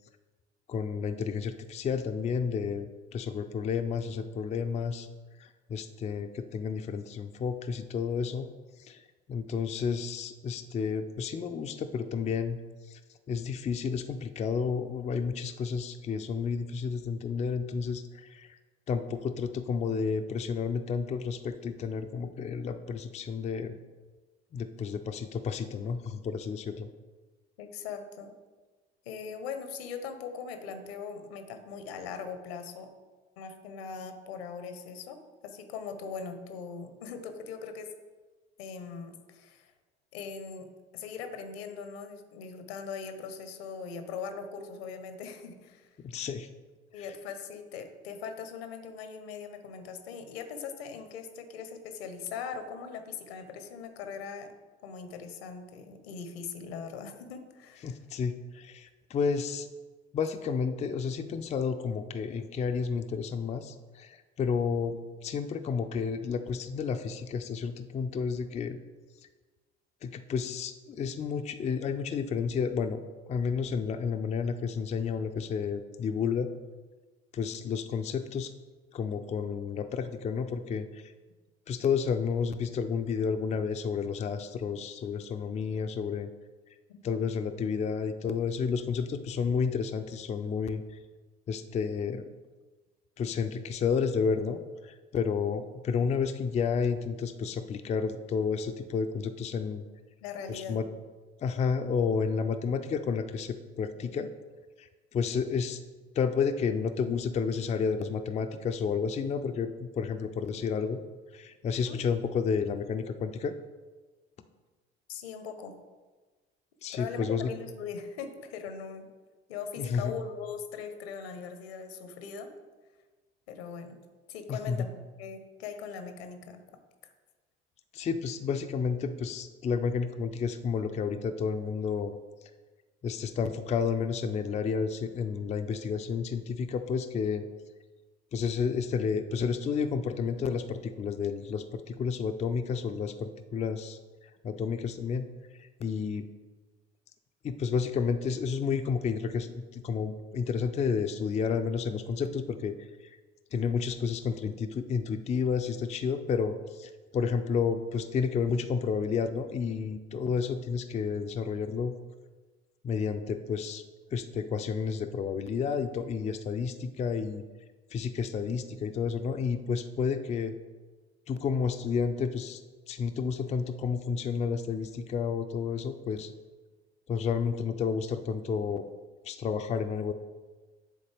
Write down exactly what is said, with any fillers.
con la inteligencia artificial también, de resolver problemas, hacer problemas, este, que tengan diferentes enfoques y todo eso. Entonces, este, pues sí me gusta, pero también es difícil, es complicado, hay muchas cosas que son muy difíciles de entender, entonces tampoco trato como de presionarme tanto al respecto y tener como que la percepción de, de, pues de pasito a pasito, ¿no? Por así decirlo. Exacto. Eh, bueno, sí, yo tampoco me planteo metas muy a largo plazo. Más que nada por ahora es eso. Así como tú, bueno, tu, tu objetivo creo que es em, en seguir aprendiendo, ¿no? Dis- Disfrutando ahí el proceso y aprobar los cursos, obviamente. Sí. Y es fácil, te, te falta solamente un año y medio, me comentaste. ¿Y ya pensaste en qué te quieres especializar o cómo es la física? Me parece una carrera como interesante y difícil, la verdad. Sí, pues básicamente, o sea, sí he pensado como que en qué áreas me interesan más, pero siempre como que la cuestión de la física hasta cierto punto es de que, de que pues es mucho, eh, hay mucha diferencia, bueno, al menos en la, en la manera en la que se enseña o en la que se divulga, pues los conceptos como con la práctica, ¿no? Porque pues todos hemos visto algún video alguna vez sobre los astros, sobre astronomía, sobre tal vez relatividad y todo eso, y los conceptos pues son muy interesantes, son muy, este, pues enriquecedores de ver, ¿no? Pero, pero una vez que ya intentas pues aplicar todo este tipo de conceptos en, La pues, realidad. ma- ajá, o en la matemática con la que se practica, pues es, tal puede que no te guste tal vez esa área de las matemáticas o algo así, ¿no? Porque, por ejemplo, por decir algo, así he Ujú. escuchado un poco de la mecánica cuántica. Sí, un poco. Sí, pues Probablemente también lo básicamente, estudié, pero no. Llevo física uno, dos, tres, creo, en la universidad, he sufrido. Pero bueno, sí, coméntame, ¿qué, qué hay con la mecánica cuántica? sí, pues básicamente pues la mecánica cuántica es como lo que ahorita todo el mundo este, está enfocado, al menos en el área, ci- en la investigación científica, pues que pues es este, le- pues el estudio y comportamiento de las partículas, de las partículas subatómicas o las partículas atómicas también. Y, y pues básicamente es- eso es muy como que enriquec- como interesante de estudiar, al menos en los conceptos, porque tiene muchas cosas contraintuitivas y está chido, pero por ejemplo, pues tiene que ver mucho con probabilidad, ¿no? Y todo eso tienes que desarrollarlo mediante pues este, ecuaciones de probabilidad y, to- y estadística y física estadística y todo eso, ¿no? Y pues puede que tú como estudiante, pues si no te gusta tanto cómo funciona la estadística o todo eso, pues, pues realmente no te va a gustar tanto pues, trabajar en algo.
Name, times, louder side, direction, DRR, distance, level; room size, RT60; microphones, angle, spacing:
voice 1, 0.7-5.1 5.4-8.5 8.8-13.0 13.3-18.6 18.9-23.8 24.5-26.9 46.0-46.5 47.0-47.1 57.8-59.7 60.1-68.8 70.0-73.0 73.3-76.5 77.3-78.5 78.9-81.1 81.7-86.3 87.0-91.0 91.5-92.3 93.2-99.9 100.5-100.9 101.4-104.3 104.8-105.8 106.1-111.0 111.3-113.5 116.8-117.5 119.8-120.1 124.5-124.9 127.9-132.1 132.4-132.5 133.0-137.5 138.3-145.3 145.5-146.3 147.4-152.7 153.0-153.2 153.5-161.9 162.8-163.8 164.1-167.4 167.9-170.6 171.3-172.6 172.9-176.3 177.1-178.9 179.2-180.1, left 6 dB, 20° left, 7 dB, 0.4 m, -31 dB
voice 2, 27.6-28.3 29.1-32.9 33.4-35.2 35.4-37.9 38.6-39.7 40.1-40.7 40.9-45.9 46.9-54.5 54.8-57.9 86.9-87.3 100.2-100.8 111.8-112.0 115.1-115.7 116.9-119.1 119.5-122.5 123.5-124.0 124.3-124.9 125.2-126.6 127.0-127.1, left 6 dB, 70° left, 8 dB, 0.8 m, -40 dB
10.0 x 3.9 x 3.3 m, 1.3 s
figure-of-eight pair, 55°, 32 cm